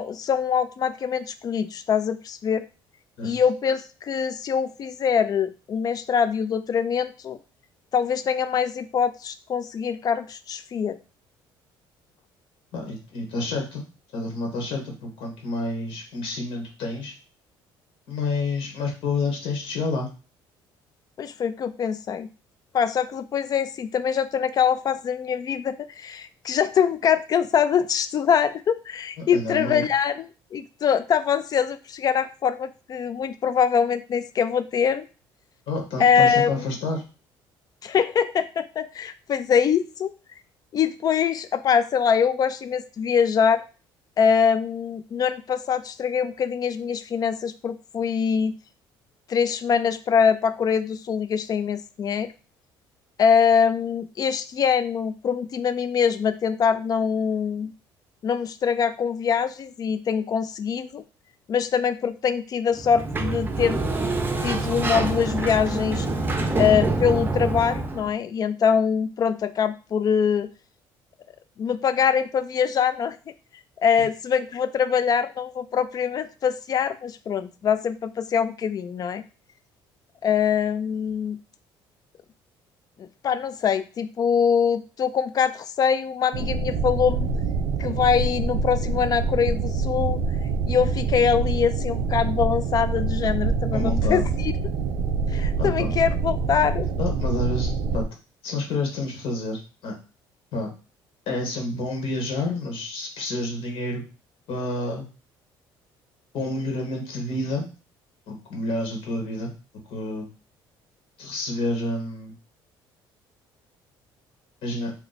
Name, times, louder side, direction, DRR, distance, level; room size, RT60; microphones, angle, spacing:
voice 1, 0.0-2.7 3.2-7.4 7.9-11.0 21.2-22.3 22.7-35.1 36.0-36.5 37.8-40.1 40.7-43.7 44.2-48.5 49.3-52.3 53.2-57.7 58.2-61.0 61.5-64.1 64.4-66.1 66.6-70.5 71.6-73.2 73.8-79.2 80.2-81.4 83.0-87.3 87.8-90.2 90.7-94.5 95.3-96.9, left 7 dB, 40° left, 12 dB, 0.4 m, -23 dB
voice 2, 12.7-13.9 14.1-17.1 18.1-20.1 29.2-29.8 35.7-37.0 74.0-74.1 93.7-94.3 95.6-95.9 97.0-98.0 98.4-99.9 100.5-100.7 101.3-104.0 104.5-105.0 106.3-107.7 108.3-109.5 109.9-110.3 111.2-112.3 114.6-114.9, left 2 dB, 75° left, 0 dB, 1.4 m, -29 dB
Sliding door, 62.8-68.1, right 3 dB, 20° right, 0.6 m, -26 dB
sound 1, 86.3-98.1, right 4 dB, 75° right, 0.4 m, -25 dB
2.9 x 2.3 x 4.0 m, 0.33 s
cardioid pair, 100°, 10 cm